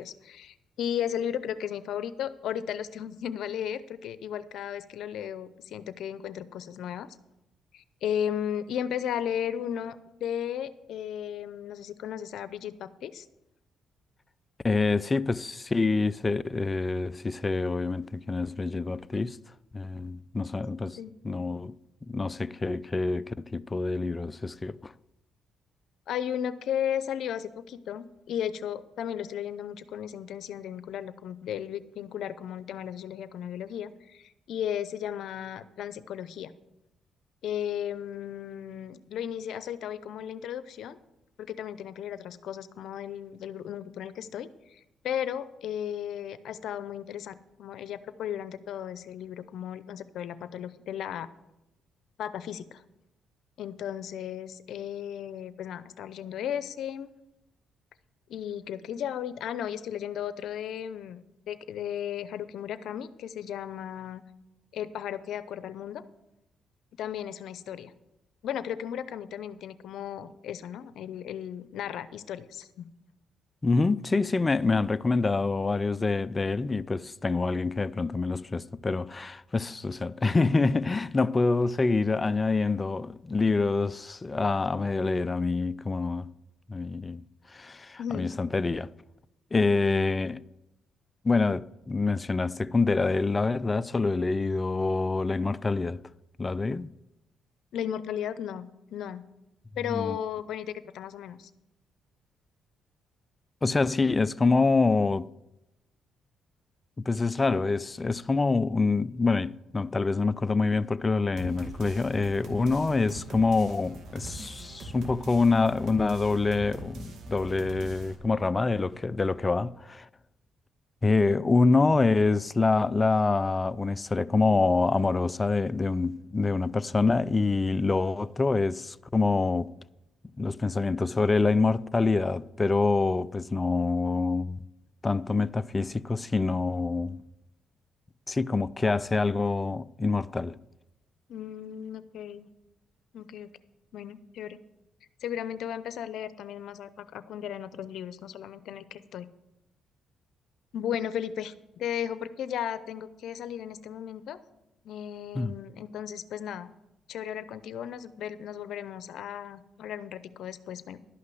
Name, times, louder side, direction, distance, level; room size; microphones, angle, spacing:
voice 1, 0.0-7.1 7.7-13.3 21.0-21.1 26.1-36.5 37.4-41.0 41.4-51.3 52.2-52.8 53.6-57.1 58.3-61.2 61.5-64.2 64.7-66.0 67.0-67.9 68.4-72.9 88.0-88.3 97.7-98.6 98.9-99.2 99.8-101.5 141.3-142.5 143.1-143.5 143.9-144.6 145.2-149.3 150.7-154.4 154.8-156.7 157.1-161.0, left 9 dB, 75° left, 0.6 m, -35 dB
voice 2, 14.6-19.4 19.7-21.0 21.2-21.8 22.1-24.9 73.6-86.3 86.7-88.9 89.5-90.4 91.2-96.0 96.4-96.9 99.9-100.2 103.6-105.3 107.0-120.1 121.0-129.7 130.4-134.6 135.0-137.2 138.3-140.6 155.3-155.5, left 3 dB, 25° left, 0.4 m, -26 dB
sound 1, 111.4-118.1, right 2 dB, 70° right, 2.0 m, -42 dB
12.0 x 5.8 x 7.8 m
cardioid pair, 90°, 0 cm